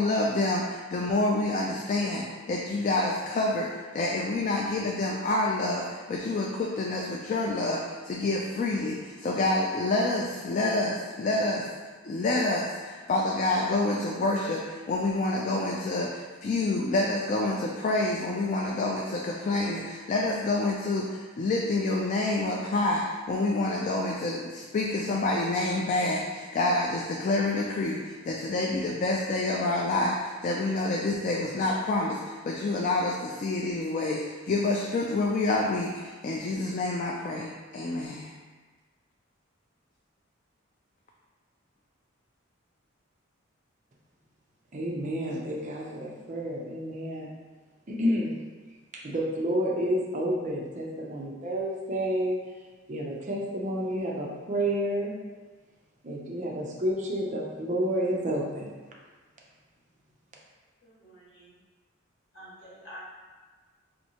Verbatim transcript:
love them, the more we understand that you got us covered, that if we're not giving them our love, but you equipping us with your love to give freely. So God, let us, let us, let us, let us, Father God, go into worship when we want to go into feud. Let us go into praise when we want to go into complaining. Let us go into lifting your name up high when we want to go into speaking somebody's name bad. God, I just declare and decree that today be the best day of our life, that we know that this day was not promised, but you allowed us to see it anyway. Give us strength where we are weak. In Jesus' name I pray. Amen. Amen. Thank God for that prayer. Amen. The floor is open. Testimony Thursday. You have a testimony, you have a prayer. If you have a scripture, the floor is open. Good morning. Um, can I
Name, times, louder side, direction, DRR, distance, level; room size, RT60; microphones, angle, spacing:
voice 1, 0.0-11.7 12.0-38.3, left 2 dB, 40° left, -2 dB, 0.3 m, -28 dB
voice 2, 44.7-47.3 47.9-48.4 48.9-52.4 52.9-55.1 56.0-58.7, equal, 40° right, -2 dB, 0.5 m, -30 dB
voice 3, 60.8-61.6 62.3-63.0, equal, 65° left, -8 dB, 1.5 m, -48 dB
4.3 x 2.7 x 2.8 m, 1.4 s
head